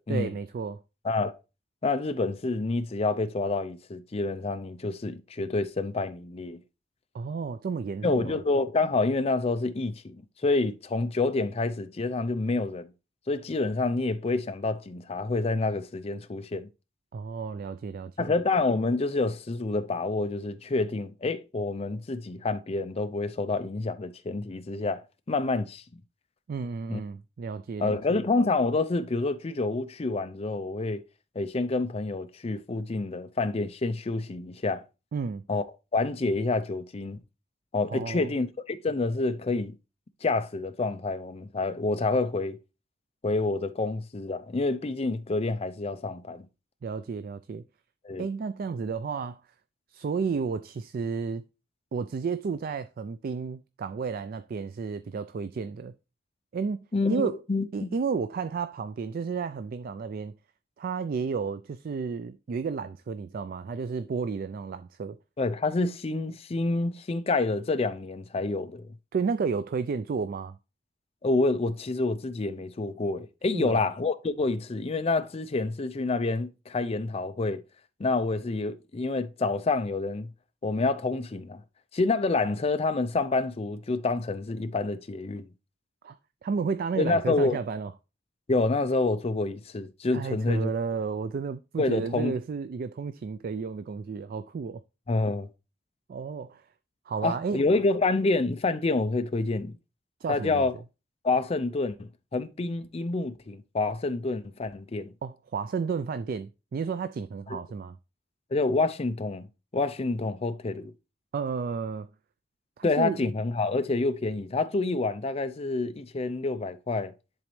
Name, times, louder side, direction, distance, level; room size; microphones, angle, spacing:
voice 1, 0.1-0.8 7.1-8.4 17.1-18.3 26.5-28.2 35.1-35.4 37.9-38.3 46.8-47.6 48.2-49.4 49.9-51.4 51.9-55.9 56.5-57.3 57.7-60.4 60.8-65.2 69.1-70.6 73.5-73.8 86.0-86.2 86.4-87.9 90.1-94.8 96.1-96.6 97.1-97.6 100.2-100.7 105.2-108.0 111.3-112.1 112.8-113.2, right 5 dB, 50° right, 0.3 m, -32 dB
voice 2, 1.8-6.6 8.0-12.9 13.3-16.7 18.2-26.0 26.9-27.0 27.8-31.0 31.4-34.8 35.5-35.6 35.9-37.2 37.7-39.8 40.2-42.6 43.2-46.5 48.0-48.3 56.9-57.9 65.4-68.9 71.2-77.6 78.0-80.3 80.6-81.6 81.9-85.5 87.0-87.6 88.5-90.7 91.8-92.3 95.1-95.5 97.2-99.7 100.3-100.7 101.2-105.1 107.5-107.6 108.5-109.5 109.7-110.9 112.8-117.1, left 3 dB, 30° left, 0.5 m, -28 dB
10.5 x 4.0 x 3.1 m
head